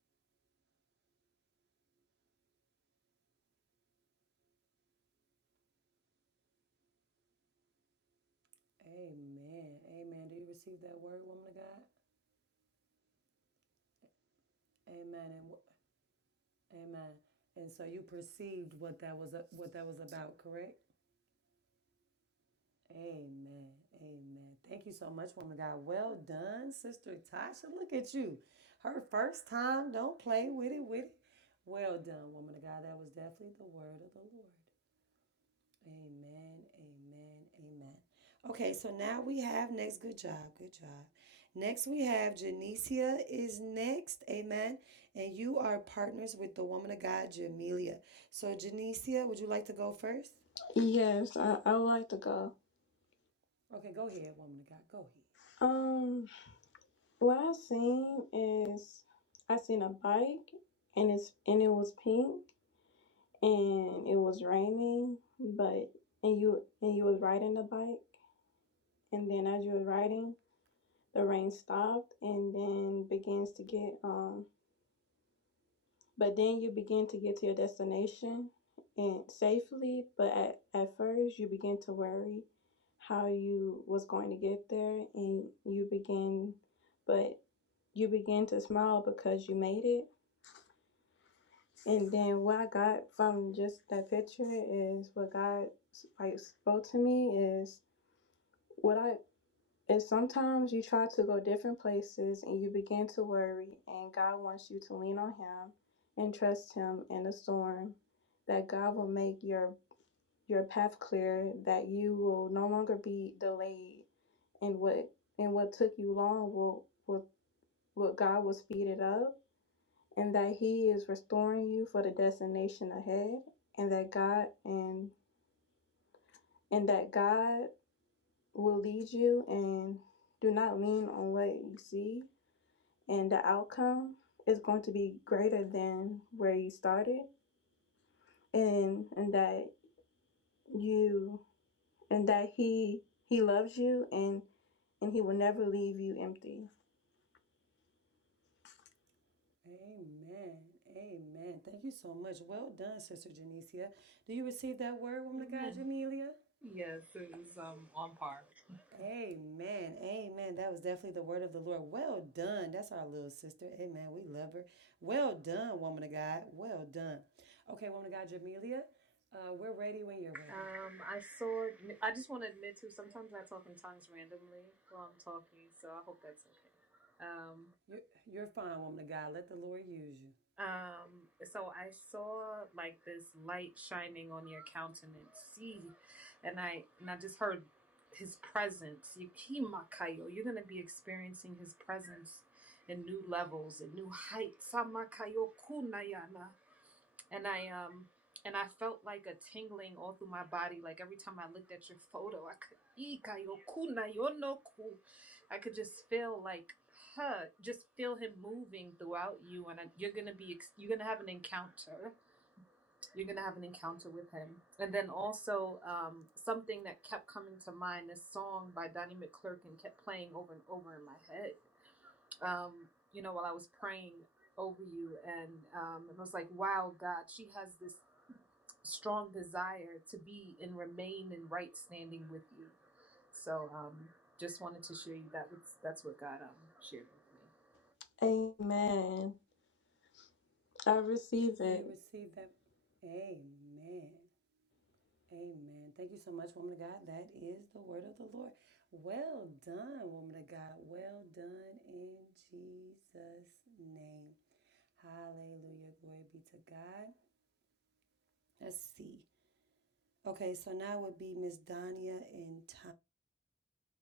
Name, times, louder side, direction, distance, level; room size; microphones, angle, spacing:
voice 1, 8.8-11.9 14.9-15.6 16.7-17.2 17.6-20.7 22.9-31.2 31.7-34.6 35.8-50.3 53.7-55.1 149.6-156.3 158.9-168.9 169.3-170.5 177.9-180.3 241.7-242.5 243.0-244.3 245.3-248.5 248.9-254.3 255.0-257.1 258.6-259.2 260.2-262.9, right 4 dB, 65° right, 0.4 m, -42 dB
voice 2, 50.6-52.5 55.6-56.5 57.2-58.9 59.5-60.4 61.0-62.4 63.4-65.9 66.2-68.0 69.1-70.3 71.1-74.4 76.2-78.5 79.0-82.4 83.0-86.5 87.1-87.3 88.0-90.0 91.9-95.7 95.9-97.7 98.8-99.2 99.9-105.7 106.2-107.9 108.5-109.7 110.5-114.0 114.6-115.1 115.4-116.8 117.1-117.2 118.0-119.3 120.2-123.4 123.8-125.1 126.7-127.7 128.5-130.0 130.4-132.3 133.1-134.2 134.5-137.3 138.5-139.7 140.7-141.4 142.1-143.0 143.3-144.4 145.0-146.7 238.2-239.3 240.9-241.9, left 4 dB, 80° left, 0.5 m, -33 dB
voice 3, 155.4-155.8 156.6-159.1 170.3-176.6 177.0-177.7 180.6-197.0 197.3-198.1 198.4-206.6 206.9-212.8 213.0-222.9 223.1-228.5 228.8-237.9, right 2 dB, 10° right, 0.4 m, -44 dB
2.7 x 2.2 x 2.4 m
head